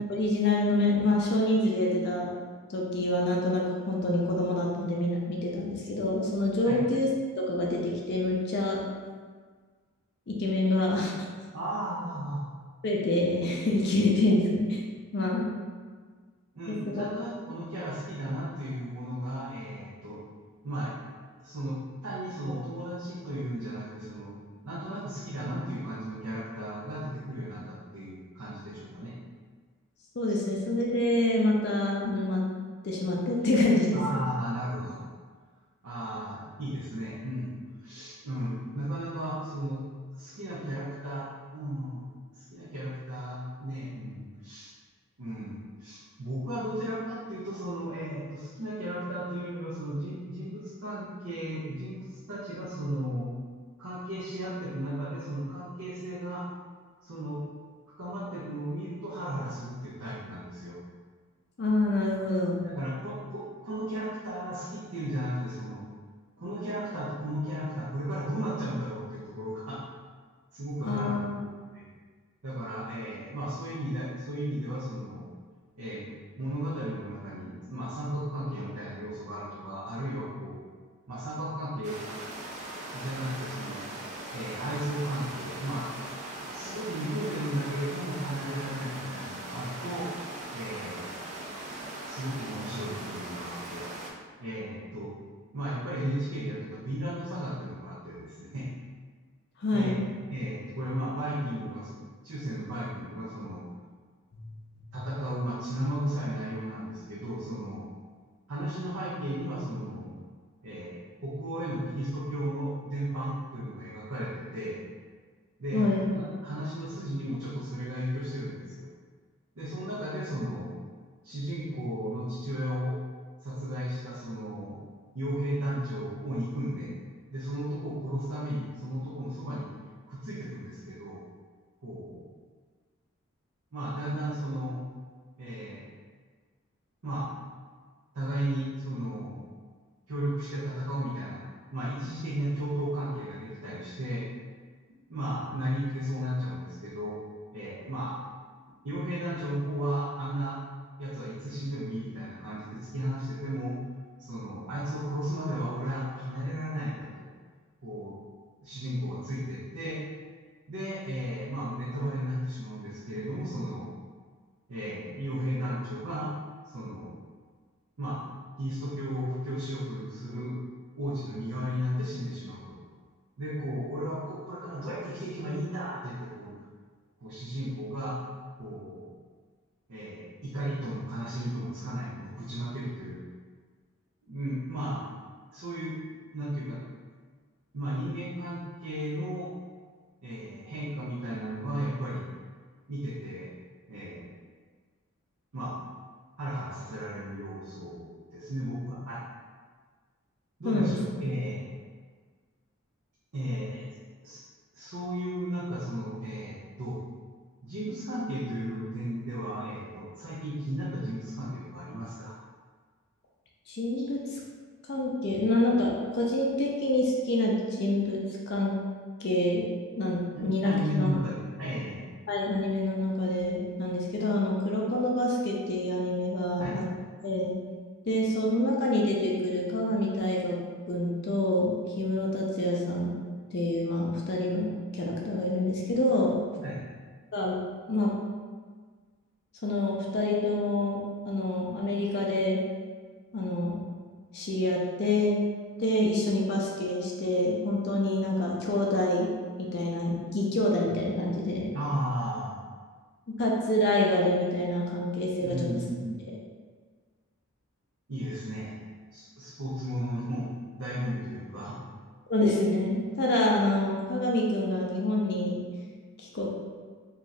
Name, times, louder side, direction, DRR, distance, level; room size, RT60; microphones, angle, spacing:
voice 1, 0.1-2.3 2.7-7.1 7.4-8.8 10.3-11.1 12.8-14.8 15.1-15.5 16.9-17.1 30.2-32.4 32.8-34.0 61.6-62.7 70.8-71.4 99.6-100.0 115.7-116.0 200.6-201.0 213.7-214.4 214.9-218.2 218.5-218.7 219.2-219.7 220.0-221.1 222.3-226.8 227.2-227.5 228.1-230.6 230.9-233.1 233.5-236.4 237.3-237.6 237.9-238.1 239.6-242.6 243.3-243.8 244.3-245.4 245.8-249.3 249.6-251.7 253.4-255.6 262.3-265.6 266.3-266.5, left 1 dB, 50° left, -2 dB, 0.4 m, -27 dB
voice 2, 11.5-12.5 16.5-20.2 20.6-20.9 21.4-24.3 24.6-29.1 30.3-30.4 33.9-35.0 35.8-37.5 37.8-39.9 40.2-44.7 45.2-53.4 53.8-56.4 57.0-57.4 58.0-60.8 62.6-65.8 66.4-69.8 70.5-71.2 71.7-71.8 72.4-75.3 75.8-76.1 76.4-80.6 81.1-82.0 82.9-83.8 84.3-85.9 86.5-90.1 90.5-91.2 92.1-93.9 94.4-95.1 95.5-98.7 99.7-100.0 100.3-102.0 102.2-103.6 104.9-107.8 108.5-110.2 110.6-114.8 115.6-115.8 116.1-118.9 119.6-120.8 121.2-122.9 123.4-124.8 125.1-126.9 127.3-129.7 130.1-131.2 131.8-132.3 133.7-134.8 135.4-135.9 137.0-137.3 138.1-139.4 140.1-141.4 141.7-144.2 145.1-147.2 147.5-148.2 148.8-150.6 151.0-153.8 154.2-157.2 157.8-158.2 158.6-160.0 160.7-163.9 164.7-166.3 166.6-167.2 168.0-168.2 168.6-170.6 171.0-172.8 173.4-176.6 177.2-178.2 178.6-179.1 179.9-183.2 184.3-185.0 185.5-185.9 186.3-186.8 187.7-189.5 190.2-192.2 192.9-193.5 193.9-194.3 195.5-195.8 196.4-199.2 200.6-201.6 203.3-203.9 204.2-204.4 204.7-207.0 207.6-212.3 220.3-222.1 226.6-226.8 236.6-236.8 251.7-252.6 255.4-256.2 258.1-258.7 259.1-260.5 260.7-261.8, equal, 80° right, -8 dB, 0.7 m, -35 dB
sound 1, 81.8-94.1, right 1 dB, 35° right, 0.4 m, -40 dB
2.8 x 2.4 x 4.0 m, 1.5 s
head